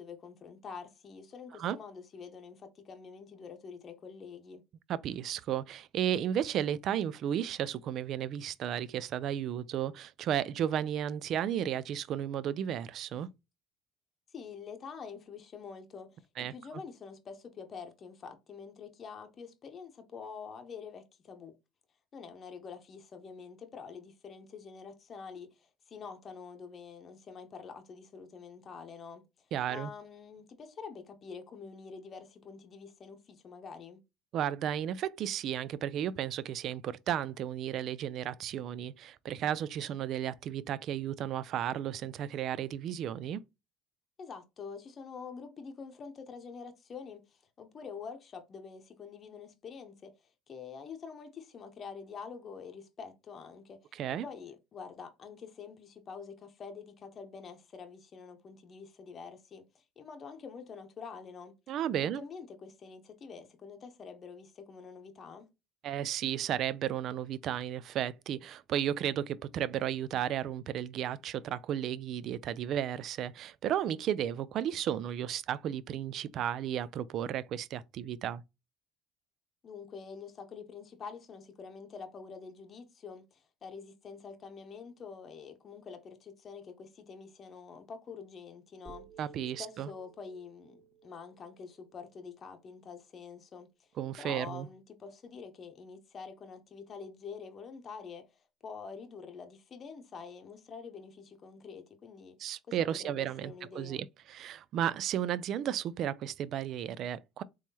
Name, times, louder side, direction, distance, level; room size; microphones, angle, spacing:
voice 1, 0.0-4.6 14.3-21.5 22.1-34.0 44.2-50.2 50.5-61.5 62.0-65.5 79.6-89.1 89.6-93.9 94.2-102.4 102.9-104.0, left 5 dB, 40° left, 0.8 m, -47 dB
voice 2, 4.9-13.3 16.4-16.5 29.5-29.9 34.3-43.4 53.9-54.3 61.7-62.2 65.8-78.4 89.2-89.9 94.0-94.7 102.4-107.4, right 10 dB, 60° right, 0.3 m, -34 dB
sound 1, 88.9-92.9, right 6 dB, 15° right, 1.3 m, -56 dB
3.5 x 3.0 x 2.8 m
supercardioid pair, 90°, 0 cm